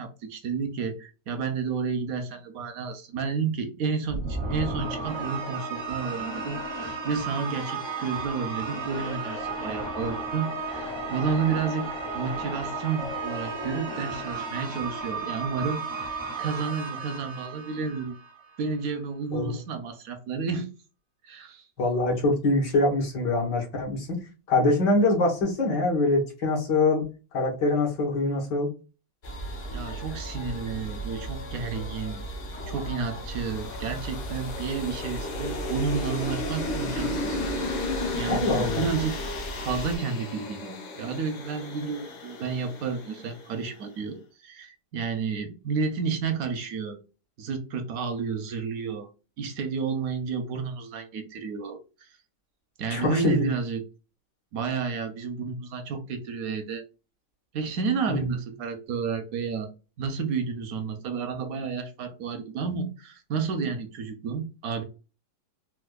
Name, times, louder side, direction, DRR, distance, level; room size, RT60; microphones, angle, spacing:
voice 1, 0.0-11.9 12.1-18.1 18.6-20.7 21.2-21.7 29.7-32.2 32.7-39.2 39.6-47.0 47.4-49.1 49.4-52.1 52.8-53.8 54.5-56.8 57.5-59.7 60.0-64.8, right 5 dB, 70° right, 7 dB, 0.8 m, -31 dB
sound 1, 4.1-18.5, right 3 dB, 45° right, 0.3 m, -34 dB
voice 2, 21.8-24.2 24.5-27.1 27.3-28.7 38.3-38.8 52.9-53.5 58.1-58.3, left 2 dB, 70° left, -2 dB, 1.8 m, -24 dB
sound 2, 29.2-40.0, right 1 dB, 45° left, 0.8 m, -37 dB
sound 3, 33.3-43.7, left 2 dB, 85° left, 1.6 m, -34 dB
4.3 x 2.4 x 2.3 m, 0.32 s
omnidirectional pair, 2.0 m